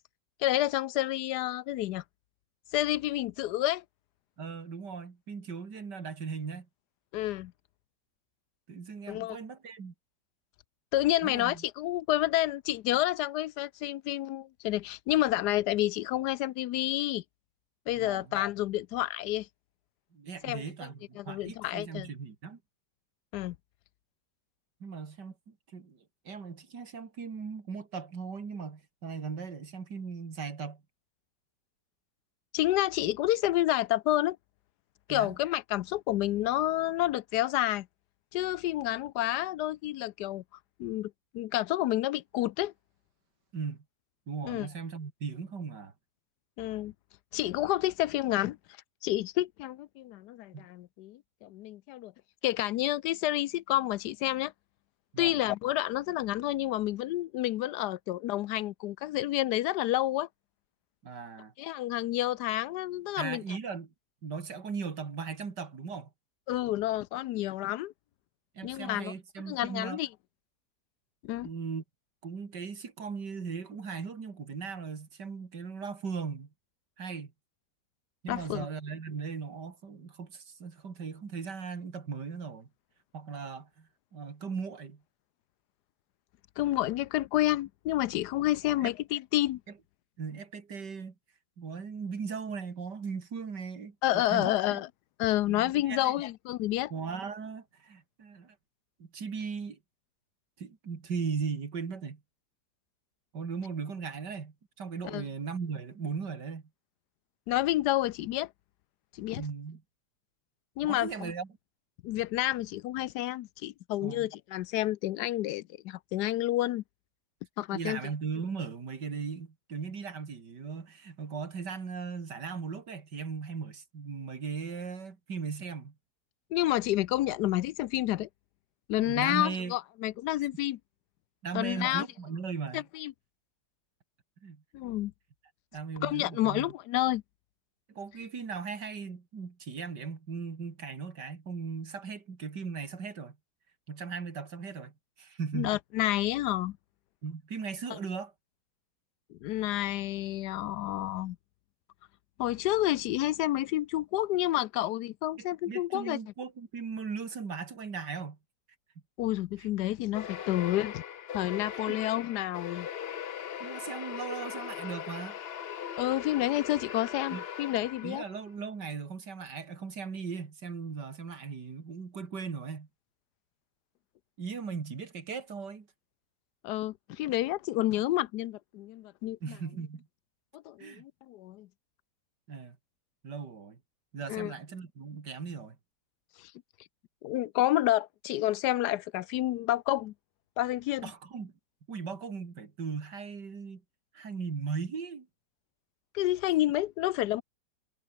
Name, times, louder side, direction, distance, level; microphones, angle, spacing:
voice 1, 0.4-2.0 2.7-3.8 7.1-7.5 9.1-9.4 10.9-17.2 17.9-19.5 20.4-20.6 21.2-22.1 23.3-23.6 32.5-34.4 35.1-37.9 38.3-40.4 40.8-42.7 44.4-44.7 46.6-46.9 47.3-48.6 49.0-52.1 52.4-54.5 55.2-60.3 61.6-63.4 66.5-67.9 68.6-69.1 69.5-70.1 71.2-71.5 78.3-78.7 86.6-89.6 94.0-94.9 95.2-96.9 105.0-105.2 107.5-108.5 109.2-109.4 110.8-111.3 112.0-116.8 117.6-118.0 126.5-128.3 128.9-130.8 131.5-132.0 132.7-133.1 134.7-135.1 136.0-137.2 145.5-146.8 149.3-151.4 152.4-156.2 159.2-161.0 161.3-162.9 166.0-168.2 176.6-179.4 180.5-181.7 184.3-184.5 186.4-186.5 187.2-190.1 190.6-191.1 196.1-197.4, left 15 dB, 75° left, 1.2 m, -29 dB
voice 2, 4.4-6.7 8.7-9.9 11.2-11.6 18.0-18.4 20.1-22.6 24.8-30.8 35.1-35.3 43.5-43.8 44.3-45.9 50.5-50.7 55.1-55.4 61.0-61.5 63.2-63.9 64.2-66.1 68.5-70.0 71.4-71.8 72.2-76.5 77.0-77.3 78.2-82.7 83.1-85.0 88.8-88.9 90.2-91.1 91.6-94.8 95.5-96.1 96.9-98.6 99.0-99.8 100.6-102.2 103.3-106.6 109.4-109.8 110.8-111.5 114.0-114.3 117.7-125.9 129.0-129.8 131.4-132.8 134.4-134.6 135.7-136.7 137.9-143.4 143.9-145.7 147.2-148.3 155.7-158.4 161.7-162.0 163.6-165.4 167.3-167.4 168.0-172.9 174.4-175.9 179.4-180.1 180.8-181.0 182.5-182.8 183.2-183.8 184.1-185.8 191.0-191.5 191.9-193.8 194.1-195.3, right 5 dB, 85° right, 3.0 m, -38 dB
sound 1, 160.1-168.4, left 9 dB, 55° left, 0.7 m, -40 dB
omnidirectional pair, 1.8 m